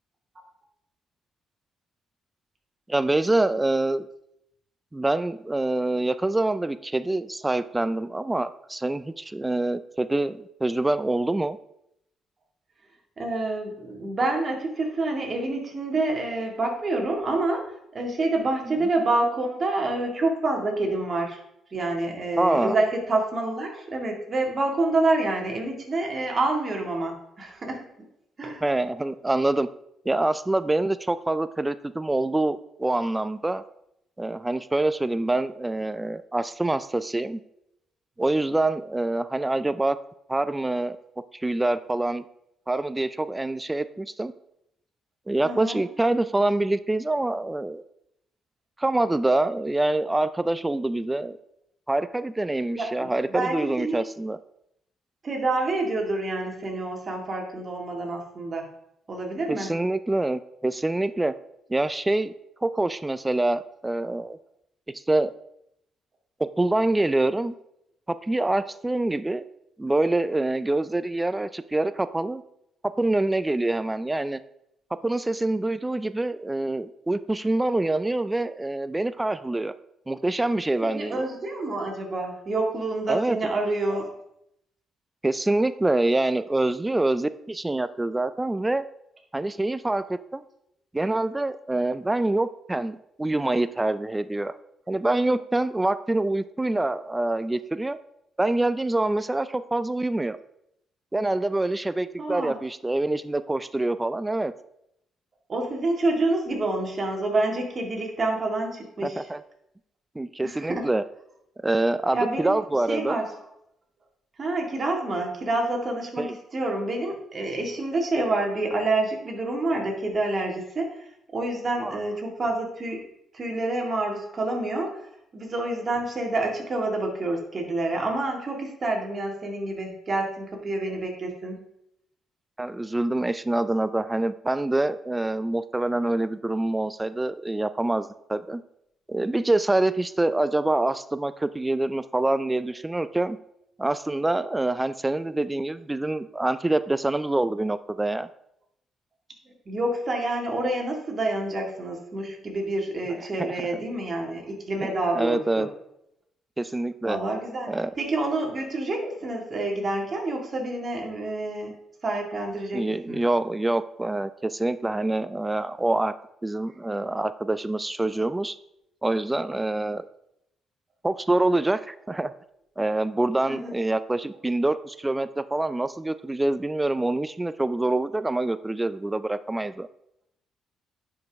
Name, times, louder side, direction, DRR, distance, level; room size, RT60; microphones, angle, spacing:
voice 1, 2.9-4.1 4.9-11.6 18.7-18.8 22.4-22.8 28.6-29.7 30.1-33.6 34.2-37.4 38.2-40.0 40.3-41.0 41.3-42.2 42.7-44.3 45.3-47.8 48.8-51.4 51.9-54.4 59.5-61.3 61.7-62.3 62.6-64.4 64.9-65.3 66.4-67.5 68.1-69.4 69.8-72.4 73.0-74.4 75.0-79.7 80.1-81.3 83.1-83.4 85.2-88.8 89.3-90.4 90.9-94.5 94.9-98.0 98.4-100.4 101.1-104.5 109.0-109.4 110.2-111.0 111.6-113.2 116.2-116.4 121.8-122.0 132.6-138.6 139.1-143.4 143.8-148.3 153.1-153.8 154.8-155.7 156.6-157.2 157.7-157.9 162.7-166.1 166.4-168.6 169.0-170.0 171.0-172.3 172.8-179.9, right 2 dB, 15° right, 13 dB, 0.4 m, -25 dB
voice 2, 13.2-21.4 21.7-27.8 28.4-28.6 45.4-45.8 52.8-54.0 55.2-58.7 59.1-59.8 80.8-84.1 102.2-102.6 105.5-109.3 110.4-110.9 112.1-112.6 112.9-113.3 114.4-121.0 121.3-123.0 123.3-125.0 125.3-131.6 149.7-155.7 157.0-161.7 162.0-163.2 173.5-173.8, right 2 dB, 40° right, 1 dB, 2.0 m, -28 dB
10.5 x 5.2 x 3.5 m, 0.78 s
cardioid pair, 90°, 0 cm